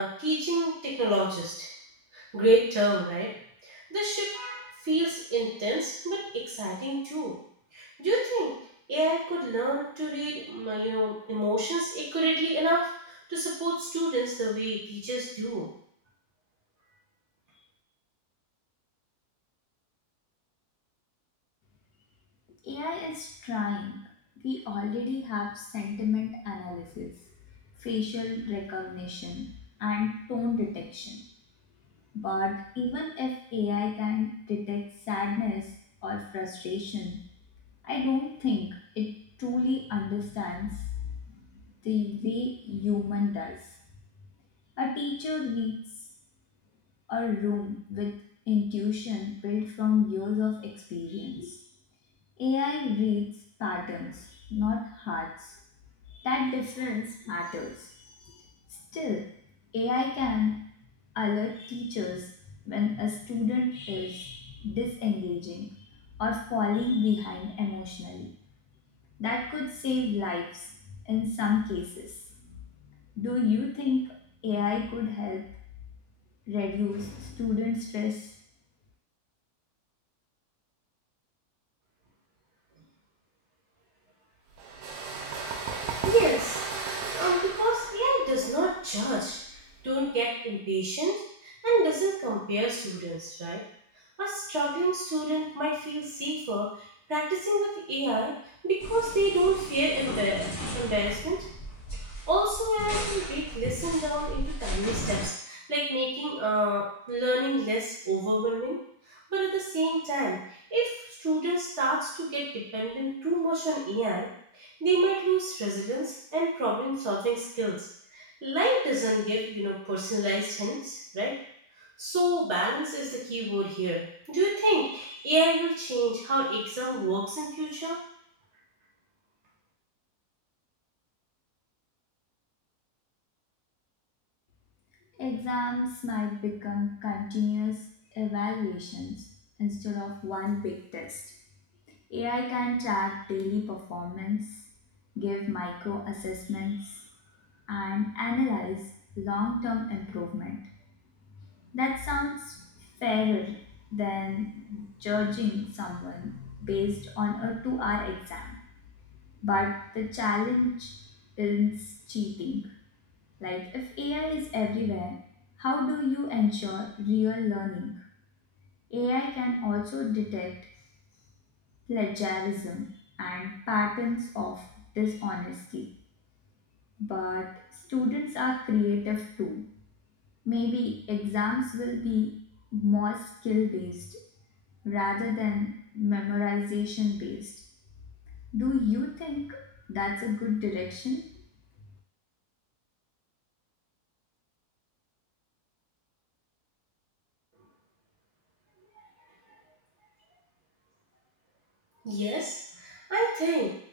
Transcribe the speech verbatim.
Teaching technologist. Great term, right? The shift feels intense but exciting too. Do you think A I could learn to read mm, you know, emotions accurately enough to support students the way teachers do? A I is trying. We already have sentiment analysis, facial recognition, and tone detection. But even if A I can detect sadness or frustration, I don't think it truly understands the way human does. A teacher reads a room with intuition built from years of experience. A I reads patterns, not hearts. That difference matters. Still, A I can alert teachers when a student is disengaging or falling behind emotionally. That could save lives in some cases. Do you think A I could help reduce student stress? Yes, um, because A I does not judge, don't get impatient, and doesn't compare students, right? A struggling student might feel safer practicing with A I because they don't fear embar- embarrassment. Also, I can break lesson down into tiny steps, like making uh, learning less overwhelming. But at the same time, if students starts to get dependent too much on A I, they might lose resilience and problem-solving skills. Life doesn't give you know personalized hints, right? So balance is the key word here. Do you think A I will change how exam works in future? Exams might become continuous evaluations instead of one big test. A I can track daily performance, give micro assessments, and analyze long term improvement. That sounds fairer than judging someone based on a two hour exam. But the challenge is cheating. Like, if A I is everywhere, how do you ensure real learning? A I can also detect plagiarism and patterns of dishonesty. But students are creative too. Maybe exams will be more skill based rather than memorization based. Do you think that's a good direction? Yes, I think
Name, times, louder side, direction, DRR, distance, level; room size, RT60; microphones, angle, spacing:
voice 1, 0.0-1.7 2.1-3.3 3.6-7.4 7.7-8.6 8.9-15.7 86.0-86.6 86.8-89.4 89.8-91.1 91.4-93.6 94.2-96.7 97.1-98.3 98.6-101.4 102.3-108.8 109.3-110.4 110.7-110.9 111.2-114.3 114.6-117.8 118.2-121.4 122.0-128.0 202.0-203.7, right 1 dB, 50° right, -5 dB, 1.2 m, -28 dB
voice 2, 22.6-24.0 24.4-27.1 27.8-29.5 29.8-31.2 32.1-35.7 36.0-37.2 37.8-38.7 39.0-39.1 39.4-40.8 41.3-41.5 41.8-43.6 44.8-45.8 47.1-48.2 48.5-51.5 52.4-53.3 53.6-55.3 56.2-57.9 58.9-59.2 59.7-60.6 61.2-62.2 62.7-65.7 66.2-68.3 69.2-70.5 71.1-72.1 72.4-72.6 73.2-74.0 74.4-75.4 76.5-78.3 135.2-137.8 138.1-139.2 139.6-141.2 142.1-144.4 145.2-146.9 147.7-148.8 149.2-150.6 151.7-152.6 153.0-153.6 153.9-158.6 159.4-160.9 161.4-161.8 162.1-162.7 163.4-165.1 165.6-167.9 168.9-170.5 171.9-172.9 173.2-174.6 174.9-175.9 177.0-177.5 177.9-179.6 180.5-182.3 182.7-184.2 184.8-187.5 188.5-189.6 189.9-191.2, left 5 dB, 80° left, 1 dB, 1.2 m, -30 dB
sound 1, 84.6-90.0, right 4 dB, 80° right, 1.1 m, -35 dB
sound 2, 98.8-105.3, equal, 50° left, 1.2 m, -35 dB
3.2 x 2.6 x 3.4 m, 0.66 s
omnidirectional pair, 1.6 m